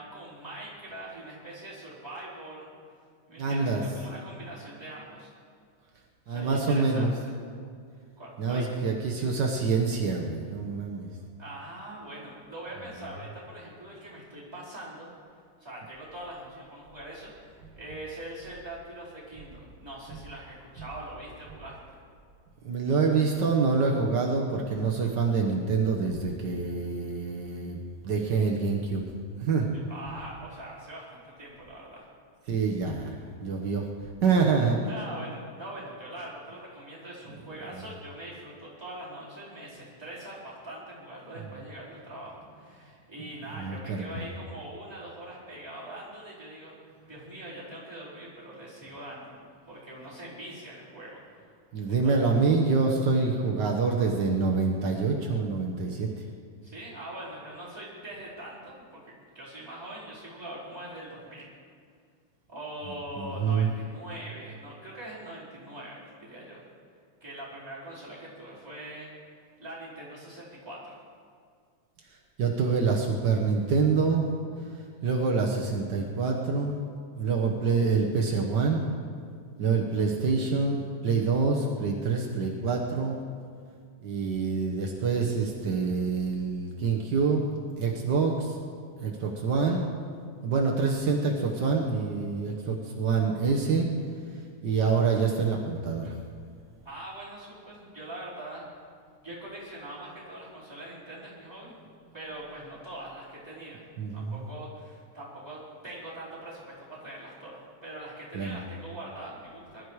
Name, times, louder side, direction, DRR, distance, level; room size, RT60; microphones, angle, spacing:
voice 1, 0.0-2.7 3.3-5.3 6.3-7.3 8.2-8.6 11.4-15.1 15.6-22.0 29.7-32.1 34.8-46.7 47.1-49.3 49.7-51.2 51.9-52.3 56.6-59.0 59.3-61.5 62.5-66.6 67.2-69.1 69.6-71.0 96.8-98.6 99.2-101.8 102.1-103.8 104.1-109.8, right 1 dB, 5° right, -8 dB, 4.4 m, -42 dB
voice 2, 3.4-3.8 6.3-7.1 8.4-11.1 22.6-27.8 28.0-29.0 29.4-29.7 32.5-33.1 33.4-33.8 34.2-34.8 41.4-41.5 43.6-44.2 51.7-56.1 63.2-63.7 72.4-74.3 75.0-76.8 77.1-78.8 79.6-80.8 81.0-83.2 84.0-88.6 89.0-89.8 90.4-93.9 94.6-96.1 104.0-104.5 108.3-108.6, right 4 dB, 70° right, 0 dB, 1.0 m, -26 dB
20.5 x 12.0 x 4.8 m, 2.1 s
omnidirectional pair, 3.7 m